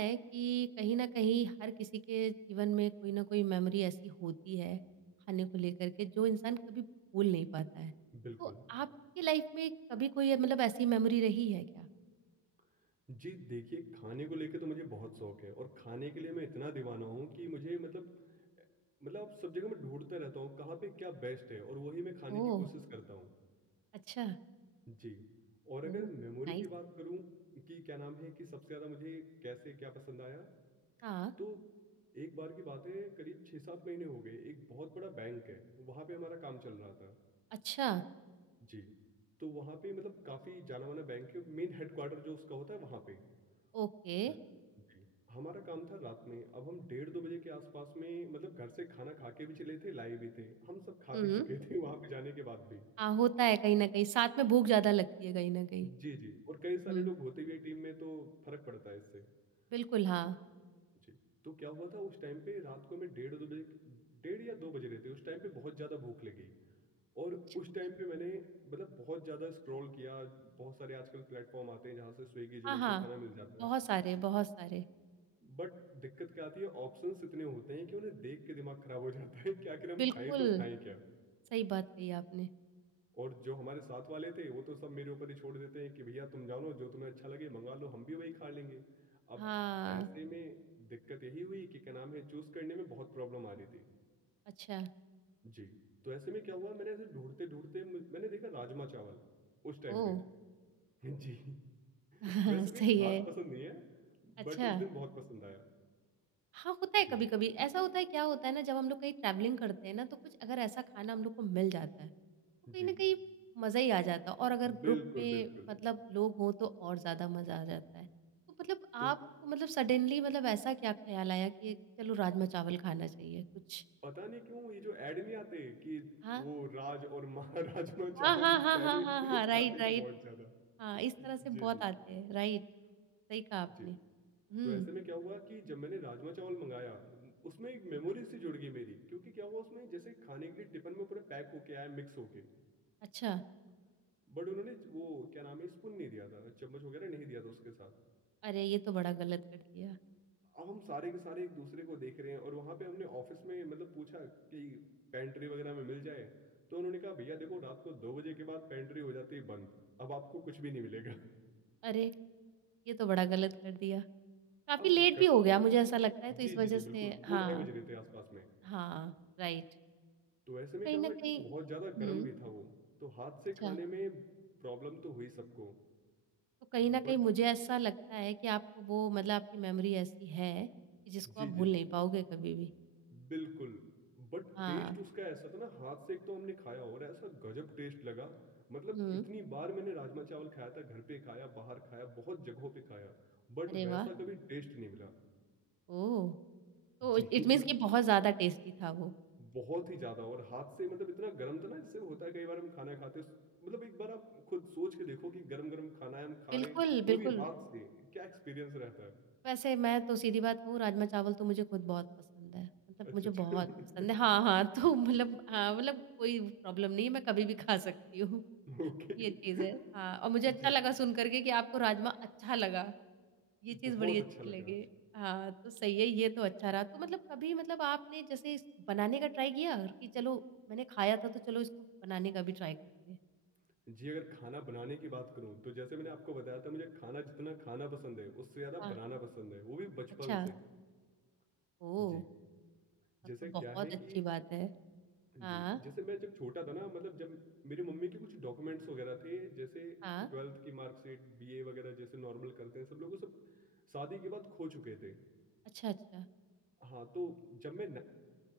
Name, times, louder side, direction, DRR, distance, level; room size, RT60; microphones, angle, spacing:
voice 1, 0.0-4.8 5.3-6.8 7.1-7.9 8.4-8.9 9.2-11.9 22.3-22.7 24.1-24.3 25.9-26.1 26.5-26.6 31.0-31.3 37.6-38.0 43.7-44.3 51.1-51.5 53.0-55.9 56.9-57.1 59.7-60.4 72.6-73.1 73.6-74.8 80.0-80.6 81.5-82.5 89.4-90.1 94.6-94.9 99.9-100.2 102.2-103.2 104.4-104.8 106.5-112.1 112.7-113.2 113.6-118.1 118.6-119.2 119.4-123.4 123.7-123.8 126.2-126.4 128.2-130.0 130.8-132.6 133.3-134.0 134.5-134.9 143.1-143.4 148.4-150.0 161.8-162.1 162.9-164.0 164.7-167.7 168.7-169.1 169.4-169.6 170.9-171.4 172.0-172.3 173.6-173.8 176.7-180.7 181.1-182.7 184.6-184.9 188.9-189.2 193.7-194.1 195.9-196.4 197.0-199.1 206.5-207.4 209.4-212.1 212.4-212.7 213.0-213.7 214.0-218.4 219.2-222.9 223.6-224.9 225.1-228.6 228.9-230.4 230.7-231.7 232.0-232.8 233.1-233.2 238.8-239.0 240.3-240.5 241.8-242.2 243.4-244.7 245.4-245.8 250.0-250.3 255.7-256.3, right 11 dB, 85° right, 17 dB, 0.8 m, -34 dB
voice 2, 8.1-8.6 13.1-18.1 18.6-18.7 19.0-23.3 24.9-25.2 25.7-27.2 27.7-30.5 31.4-31.6 32.1-37.1 38.7-38.9 39.4-43.2 44.3-44.4 44.9-52.8 55.8-59.3 61.4-66.5 67.2-73.7 75.4-81.0 83.1-88.8 89.3-89.5 89.9-93.8 95.4-95.7 96.0-99.2 99.6-100.2 101.0-101.5 102.1-103.8 104.2-105.6 107.1-107.2 112.7-112.9 114.6-115.7 119.0-119.1 124.0-130.5 130.9-131.3 131.5-131.8 133.6-133.9 134.6-142.5 144.3-147.9 150.5-154.8 155.1-156.3 156.7-159.7 160.0-161.2 164.8-165.2 166.3-168.5 170.5-172.7 173.0-174.2 174.6-175.7 177.0-177.2 181.2-181.7 183.1-183.8 184.2-188.3 188.7-193.1 193.5-195.1 197.0-197.6 199.4-203.3 203.6-206.7 207.1-209.1 213.0-213.8 218.7-219.3 219.5-219.7 220.4-220.7 223.7-224.8 233.9-240.5 242.0-242.3 243.2-244.2 245.3-247.4 247.6-253.3 253.9-255.2 256.8-258.0, right 1 dB, 20° right, 6 dB, 2.3 m, -45 dB
26.5 x 20.0 x 4.9 m, 1.5 s
cardioid pair, 85°, 44 cm